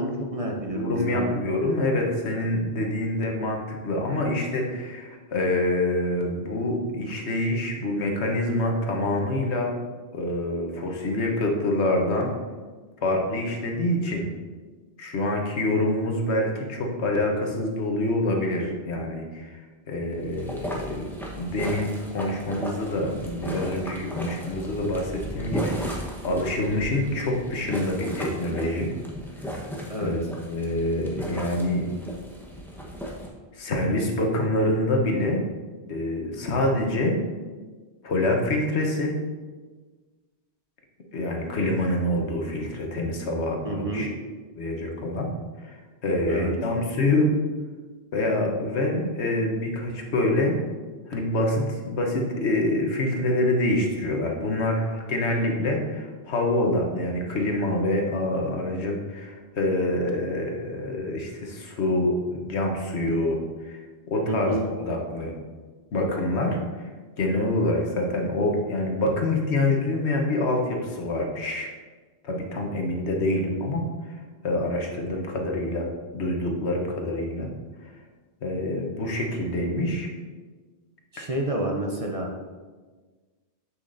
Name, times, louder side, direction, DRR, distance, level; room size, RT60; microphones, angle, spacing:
voice 1, 0.0-1.3 29.9-30.1 43.6-44.1 46.3-46.5 64.3-64.6 81.1-82.3, right 1 dB, 35° right, 0 dB, 0.7 m, -29 dB
voice 2, 0.7-9.7 10.1-12.3 13.0-14.3 15.0-19.6 19.9-21.1 21.3-28.9 30.0-31.8 33.5-35.4 35.9-37.2 38.0-39.1 41.1-44.1 44.5-45.3 45.6-47.3 48.1-50.6 51.1-63.8 64.1-65.3 65.9-66.9 67.2-71.7 72.2-77.5 77.8-77.9 78.4-80.1, left 1 dB, 80° left, 1 dB, 1.3 m, -26 dB
sound 1, 20.1-33.3, equal, ahead, 0.9 m, -35 dB
7.7 x 6.8 x 2.6 m, 1.4 s
omnidirectional pair, 1.1 m